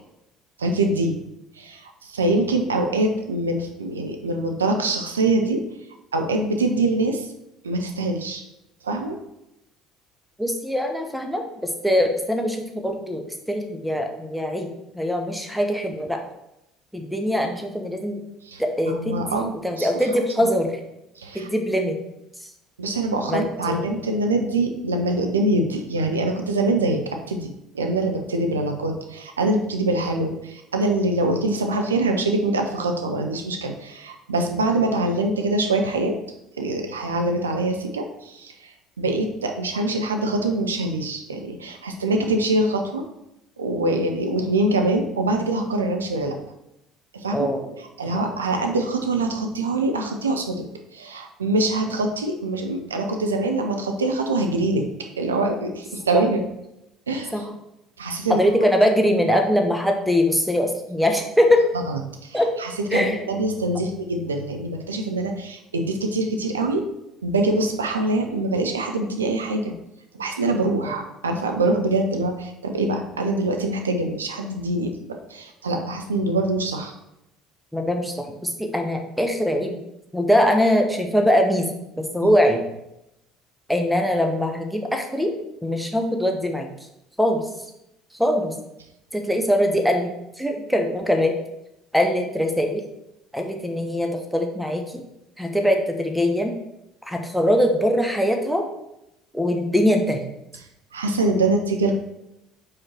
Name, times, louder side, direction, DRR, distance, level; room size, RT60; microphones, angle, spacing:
voice 1, 0.6-1.1 1.6-5.6 6.1-7.3 7.6-8.4 8.8-9.2 18.5-19.9 20.4-20.5 21.2-21.5 22.8-27.0 27.3-36.1 36.6-43.0 43.6-46.4 47.1-47.5 48.0-50.6 50.9-54.8 55.2-56.4 57.1-57.3 58.0-58.4 61.9-66.9 67.2-69.7 70.2-76.9 100.9-101.9, right 2 dB, 85° right, 4 dB, 0.6 m, -24 dB
voice 2, 10.4-14.7 14.9-16.2 16.9-18.2 18.6-20.8 21.3-22.0 23.3-23.9 47.3-47.7 48.1-48.3 56.1-56.2 57.3-57.5 58.3-61.6 62.3-62.5 62.9-63.2 70.9-71.0 77.7-79.8 80.1-81.7 82.0-82.6 83.7-85.3 85.6-86.7 87.2-87.4 88.1-88.5 89.1-91.4 91.9-92.8 93.3-95.0 95.4-96.5 97.0-98.6 99.3-100.2, equal, ahead, 4 dB, 1.0 m, -22 dB
4.8 x 4.4 x 4.4 m, 0.86 s
figure-of-eight pair, 60°, 0 cm